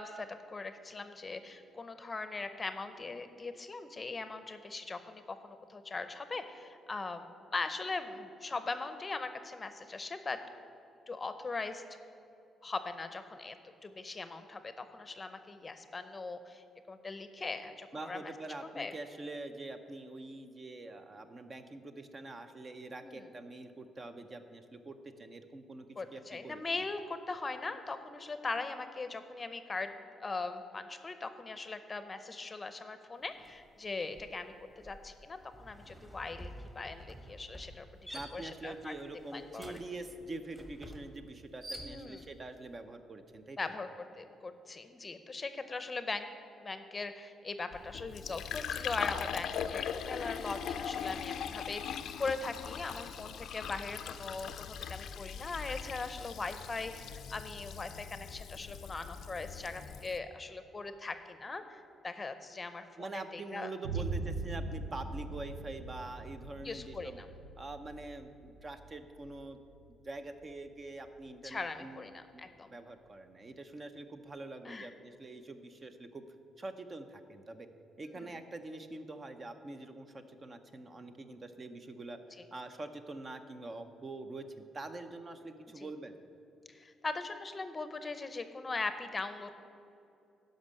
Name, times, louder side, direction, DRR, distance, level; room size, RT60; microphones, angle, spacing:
voice 1, 0.0-10.4 11.1-11.8 12.6-13.5 13.8-18.3 18.8-18.9 23.0-23.3 26.0-37.9 38.3-38.9 39.3-39.8 41.8-42.3 43.6-43.9 44.2-46.3 46.6-63.7 66.6-67.3 71.4-72.7 74.6-74.9 78.0-78.3 82.4-82.5 85.8-85.9 86.7-89.5, left 3 dB, 30° left, 10 dB, 0.6 m, -40 dB
voice 2, 17.9-26.6 38.1-43.6 63.0-67.2 67.6-69.6 70.0-72.0 72.3-76.2 76.6-77.7 78.0-82.2 82.5-86.2, right 2 dB, 35° right, 8 dB, 0.7 m, -45 dB
sound 1, 33.4-33.7 34.0-42.4, equal, 10° right, 1.4 m, -50 dB
Fill (with liquid), 47.7-60.2, left 8 dB, 70° left, 0.4 m, -40 dB
Boom, 63.8-71.7, right 3 dB, 90° right, 0.6 m, -42 dB
11.5 x 5.2 x 6.4 m, 2.6 s
cardioid pair, 90°, 0 cm